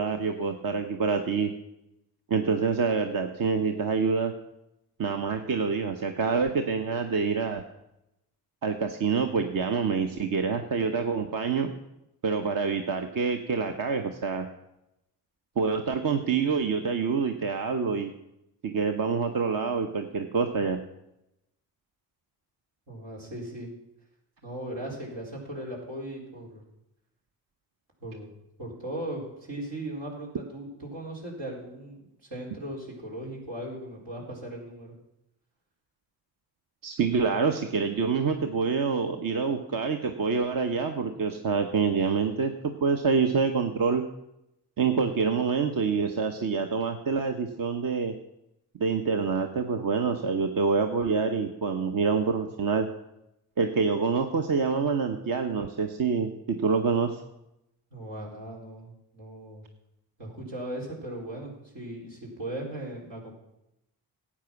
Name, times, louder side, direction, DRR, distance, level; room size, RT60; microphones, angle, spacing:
voice 1, 0.0-1.5 2.3-4.3 5.0-7.6 8.6-11.7 12.2-14.5 15.6-18.1 18.6-20.8 36.8-44.0 44.8-48.1 48.7-52.9 53.6-57.2, right 5 dB, 55° right, 5 dB, 1.1 m, -26 dB
voice 2, 22.9-23.7 24.4-26.6 28.0-28.3 28.6-34.9 57.9-59.6 60.2-63.3, right 1 dB, 80° right, -3 dB, 4.2 m, -38 dB
12.0 x 8.6 x 6.0 m, 0.85 s
supercardioid pair, 55°, 41 cm